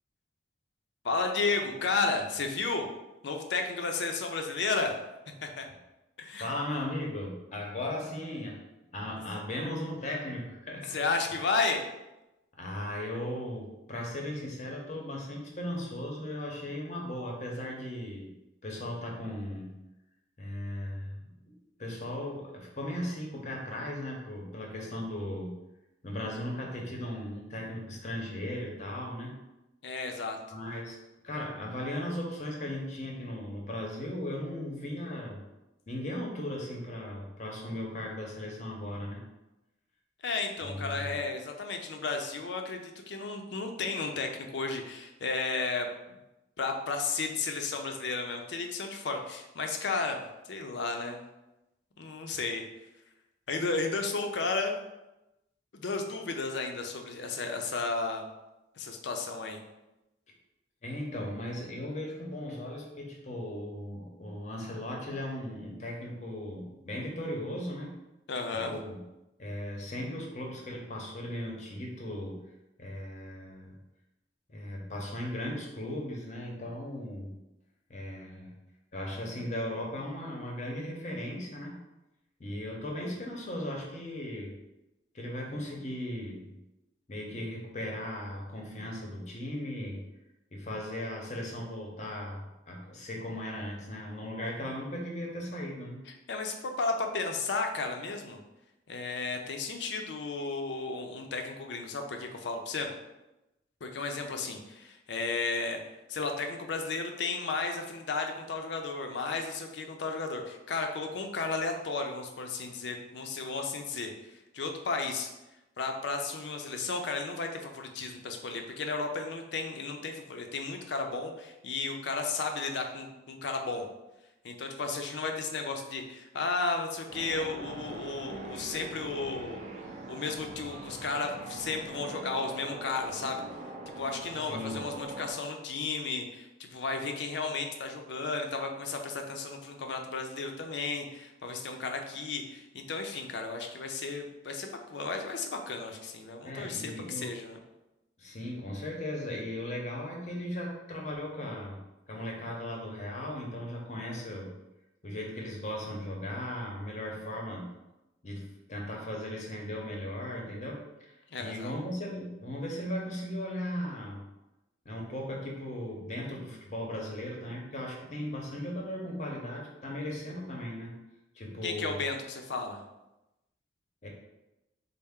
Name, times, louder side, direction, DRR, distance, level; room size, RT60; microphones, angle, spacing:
voice 1, 1.0-2.9 3.2-5.0 5.4-5.7 6.2-6.5 10.9-11.8 29.8-30.4 40.2-42.8 43.1-46.2 46.6-51.2 52.0-52.6 53.5-54.7 55.7-58.3 58.8-59.6 68.3-68.7 96.3-98.4 98.9-102.9 103.8-105.8 106.1-114.1 114.5-115.3 115.8-123.9 124.4-129.6 130.1-133.4 134.0-147.6 161.3-161.7 171.6-172.8, left 4 dB, 75° left, 4 dB, 0.5 m, -33 dB
voice 2, 6.3-8.6 8.9-11.0 12.5-18.3 18.6-19.7 20.4-21.1 21.4-25.5 26.0-29.3 30.5-31.0 31.2-35.4 35.9-39.2 40.6-41.1 60.8-67.9 68.5-69.0 69.4-72.4 72.8-73.8 74.5-77.3 77.9-78.5 78.9-81.8 82.4-84.5 85.1-86.4 87.1-90.0 90.5-96.0 134.5-134.8 146.4-147.3 148.2-151.8 152.1-154.5 155.0-157.6 158.2-164.2 164.8-170.9 171.3-172.0 174.0-174.1, left 1 dB, 40° left, -1 dB, 0.7 m, -37 dB
sound 1, 127.1-135.3, right 2 dB, 40° right, 0.4 m, -43 dB
4.2 x 2.0 x 3.5 m, 0.96 s
head